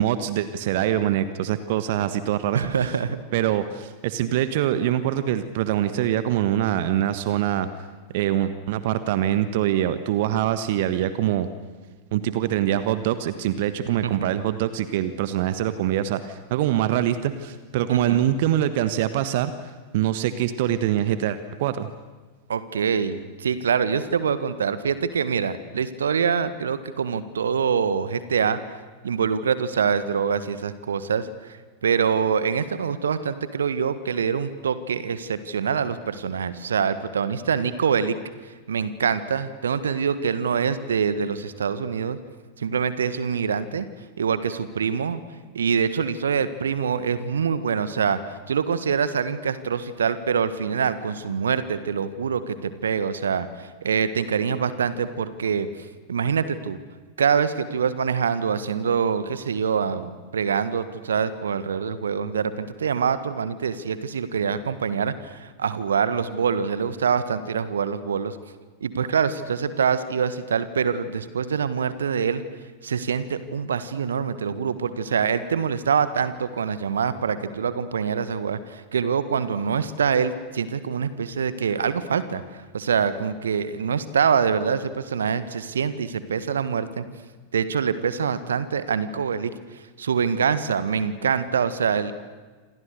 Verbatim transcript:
mods de ser Iron Man y todas esas cosas así todas raras. Pero el simple hecho, yo me acuerdo que el protagonista vivía como en una, en una zona, eh, un, un apartamento y tú bajabas y había como un tipo que te vendía hot dogs, el simple hecho como de comprar el hot dogs y que el personaje se lo comía, o sea, era como más realista, pero como él nunca me lo alcancé a pasar, no sé qué historia tenía G T A cuatro. Ok, sí, claro, yo sí te puedo contar. Fíjate que, mira, la historia, creo que como todo G T A, involucra, tú sabes, drogas y esas cosas, pero en este me gustó bastante, creo yo, que le dieron un toque excepcional a los personajes. O sea, el protagonista, Niko Bellic, me encanta. Tengo entendido que él no es de, de los Estados Unidos, simplemente es un migrante, igual que su primo. Y de hecho la historia del primo es muy buena. O sea, tú lo consideras alguien castroso y tal, pero al final, con su muerte, te lo juro que te pega. O sea, eh, te encariñas bastante porque, imagínate tú, cada vez que tú ibas manejando, haciendo, qué sé yo, pregando, tú sabes, por alrededor del juego, de repente te llamaba tu hermano y te decía que si lo querías acompañar a jugar los bolos. A él le gustaba bastante ir a jugar los bolos. Y pues claro, si tú aceptabas, ibas y tal, pero después de la muerte de él, se siente un vacío enorme, te lo juro, porque o sea, él te molestaba tanto con las llamadas para que tú lo acompañaras a jugar, que luego cuando no está él, sientes como una especie de que algo falta. O sea, como que no estaba de verdad ese personaje, se siente y se pesa la muerte. De hecho, le pesa bastante a Niko Bellic su venganza, me encanta. O sea, él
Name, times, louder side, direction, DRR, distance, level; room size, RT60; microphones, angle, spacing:
voice 1, 0.0-2.6 3.3-7.9 8.1-11.5 12.1-21.9, right 11 dB, 50° right, 12 dB, 1.4 m, -24 dB
voice 2, 2.5-3.2 13.9-14.1 17.9-18.2 22.5-28.6 29.0-38.2 38.7-42.2 42.6-43.9 44.2-45.2 45.5-56.8 57.2-68.4 68.8-72.4 72.8-82.4 82.7-87.0 87.5-89.5 90.0-92.1, right 6 dB, 70° right, 14 dB, 1.6 m, -25 dB
28.0 x 27.0 x 6.7 m, 1.4 s
figure-of-eight pair, 90°, 0 cm